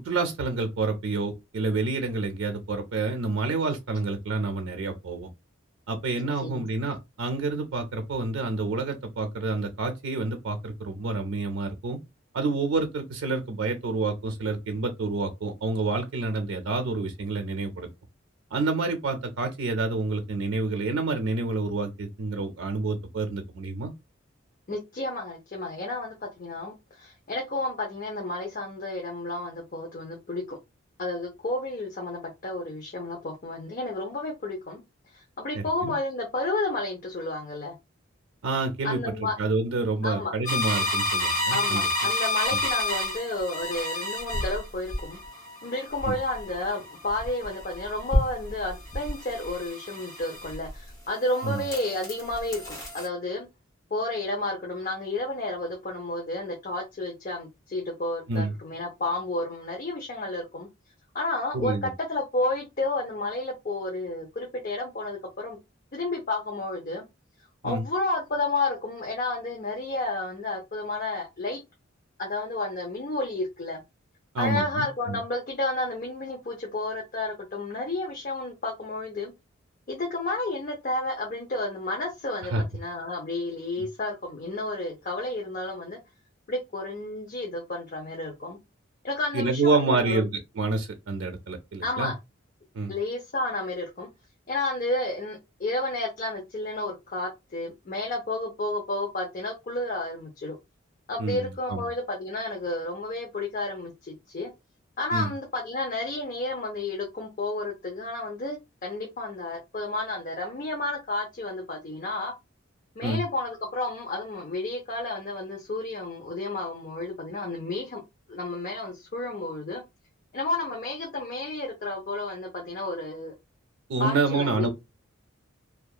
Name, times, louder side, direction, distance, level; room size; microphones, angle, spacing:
voice 1, 0.0-5.3 5.9-12.0 12.3-17.9 18.5-23.9 35.5-35.9 38.4-39.1 39.4-41.9 42.5-42.6 46.1-46.2 51.4-51.6 58.3-58.5 61.5-61.9 67.6-67.8 74.3-75.2 82.5-82.6 83.8-83.9 89.3-90.3 90.6-92.1 92.7-92.9 101.2-101.9 105.1-105.3 113.0-113.2 123.9-124.7, right 3 dB, 80° right, 0.5 m, -28 dB
voice 2, 24.7-30.6 31.0-34.8 35.1-37.7 38.8-39.3 40.0-40.3 41.5-45.2 45.6-53.5 53.9-60.7 61.1-65.6 65.9-67.0 67.6-71.6 72.2-73.8 74.4-79.3 79.9-86.0 86.5-88.6 89.0-90.2 91.8-92.1 92.9-94.1 94.5-100.6 101.1-104.5 105.0-112.3 113.0-118.0 118.3-119.8 120.3-123.3 124.0-124.7, left 2 dB, 40° left, 0.5 m, -31 dB
sound 1, 40.5-50.9 51.3-53.1, left 1 dB, 15° left, 0.9 m, -30 dB
2.7 x 2.3 x 2.2 m
head